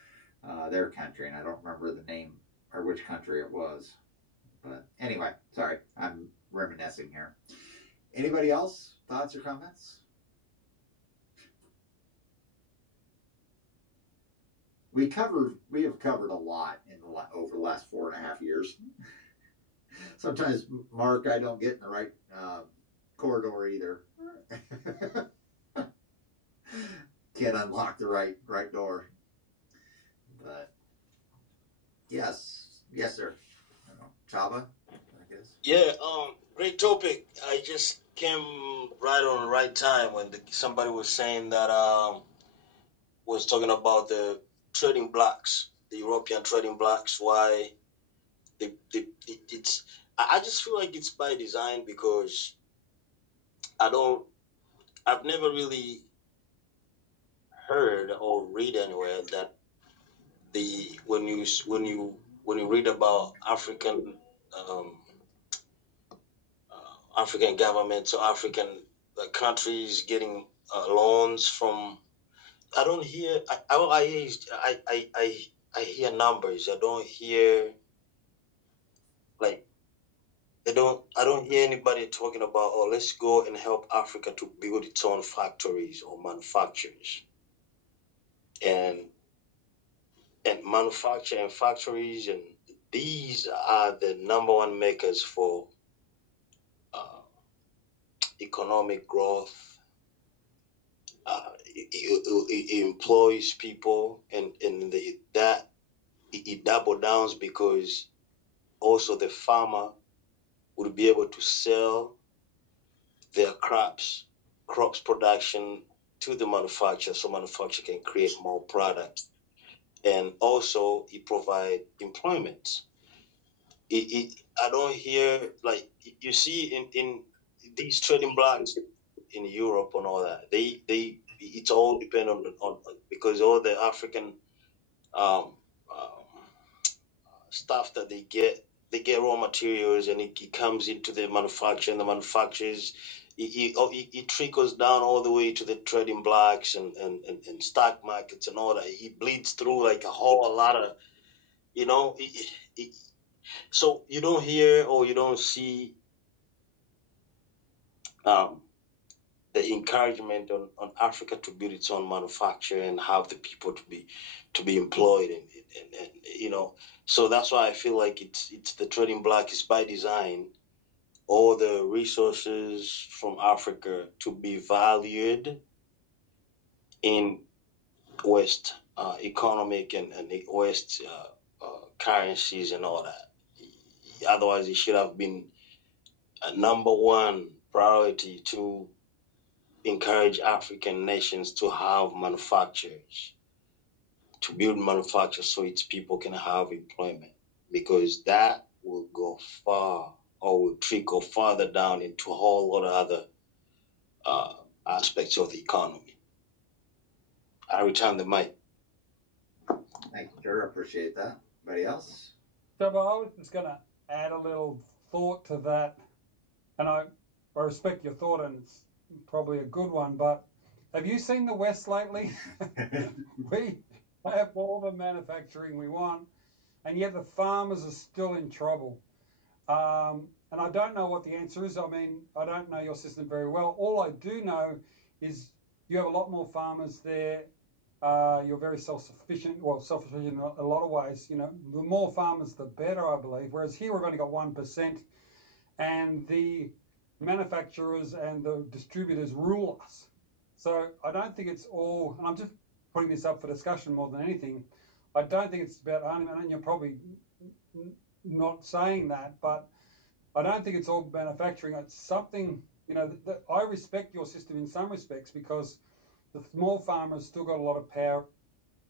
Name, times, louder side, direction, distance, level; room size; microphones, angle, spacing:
voice 1, 0.0-2.3 2.7-3.9 4.6-6.3 6.5-7.9 8.1-10.0 11.4-11.5 14.9-19.3 19.9-22.6 23.2-25.2 25.7-25.9 26.6-27.0 27.3-29.0 30.4-30.6 32.1-33.6 33.8-34.6 35.1-35.5 59.0-59.1 118.2-118.4 128.0-128.1 210.1-211.3 211.6-212.3 222.4-223.1, left 3 dB, 20° left, 0.8 m, -33 dB
voice 2, 35.6-42.2 43.3-44.4 44.7-45.6 45.9-47.7 48.6-52.5 53.8-54.2 55.1-56.0 57.6-59.5 60.5-62.2 62.4-64.1 64.5-64.9 66.7-68.8 69.2-70.4 70.7-71.9 72.7-75.5 75.7-77.7 79.4-79.6 80.7-87.2 88.6-89.1 90.4-92.5 92.9-95.6 96.9-97.2 98.5-99.7 101.3-105.6 106.4-108.0 108.8-109.9 110.8-112.1 113.3-114.2 114.7-115.8 116.2-119.1 119.6-119.7 120.0-122.8 123.9-124.3 124.6-125.8 126.2-127.2 127.8-128.7 129.3-131.1 131.4-133.0 133.2-134.3 135.1-135.5 135.9-136.2 137.5-138.6 138.9-150.9 151.8-153.0 153.4-155.9 158.2-158.6 159.5-165.4 165.7-170.5 171.3-175.6 177.0-177.4 178.1-181.3 181.6-183.2 183.6-183.7 184.0-185.4 186.4-188.9 189.8-193.3 194.4-197.3 197.7-198.6 198.8-200.1 200.4-203.2 204.2-206.0 207.7-208.5 209.7-210.1, left 9 dB, 60° left, 0.7 m, -27 dB
voice 3, 212.8-213.8 214.1-214.8 215.1-216.1 216.8-217.1 217.6-218.8 219.1-220.4 220.9-222.5 223.0-223.1 223.5-223.7 224.2-226.2 226.8-228.9 229.7-234.8 235.2-235.5 235.9-237.5 238.0-245.0 245.3-246.7 247.2-250.0 250.6-252.5 252.9-254.6 255.1-257.9 258.2-259.6 260.3-262.6 262.9-265.7 266.5-268.2, right 3 dB, 70° right, 0.3 m, -31 dB
2.4 x 2.3 x 2.8 m
omnidirectional pair, 1.3 m